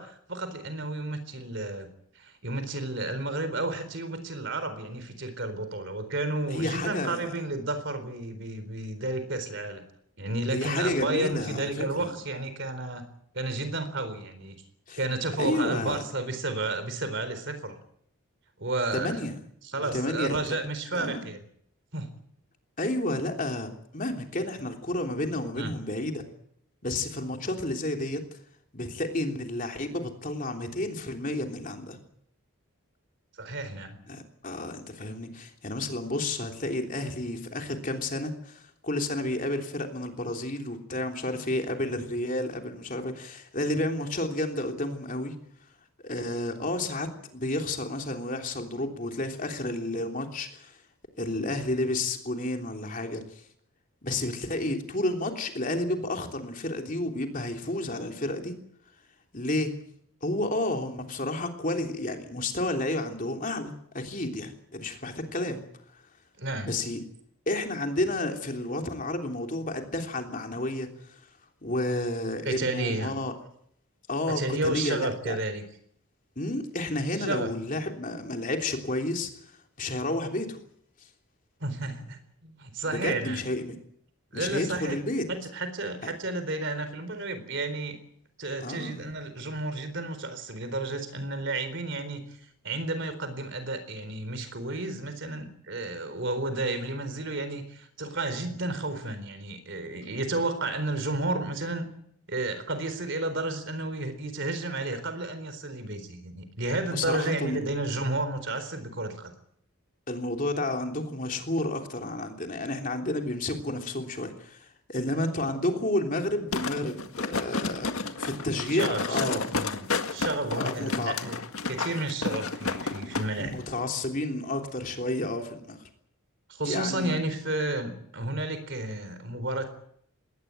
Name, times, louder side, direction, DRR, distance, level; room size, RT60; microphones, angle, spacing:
voice 1, 0.0-1.9 2.1-9.8 10.2-13.0 13.3-14.6 15.0-17.8 18.6-19.2 19.6-21.4 21.9-22.1 25.5-25.8 33.4-34.0 66.4-66.7 72.4-73.1 74.3-75.6 77.2-77.5 81.6-83.4 84.3-85.0 85.3-88.0 88.4-101.9 102.3-109.3 118.7-121.4 121.7-123.5 126.5-129.7, right 2 dB, 55° right, 10 dB, 4.1 m, -32 dB
voice 2, 6.5-7.2 10.5-12.1 14.9-15.0 15.4-16.0 18.9-19.3 19.7-20.6 20.9-21.3 22.8-26.2 26.8-28.2 28.7-32.0 34.1-45.3 46.0-50.8 51.2-53.4 54.0-58.6 59.3-59.7 60.2-65.6 66.6-67.0 67.5-71.2 71.6-73.3 74.1-75.4 76.4-79.3 79.8-80.6 82.8-83.8 84.3-85.2 86.0-86.1 88.6-89.0 106.9-107.6 110.1-117.9 118.2-119.5 120.5-121.1 123.4-125.8 126.6-127.2, left 1 dB, 35° left, 4 dB, 3.3 m, -31 dB
sound 1, 116.5-123.3 123.6-123.7, left 4 dB, 75° left, 1.8 m, -31 dB
21.0 x 18.5 x 9.0 m, 0.68 s
head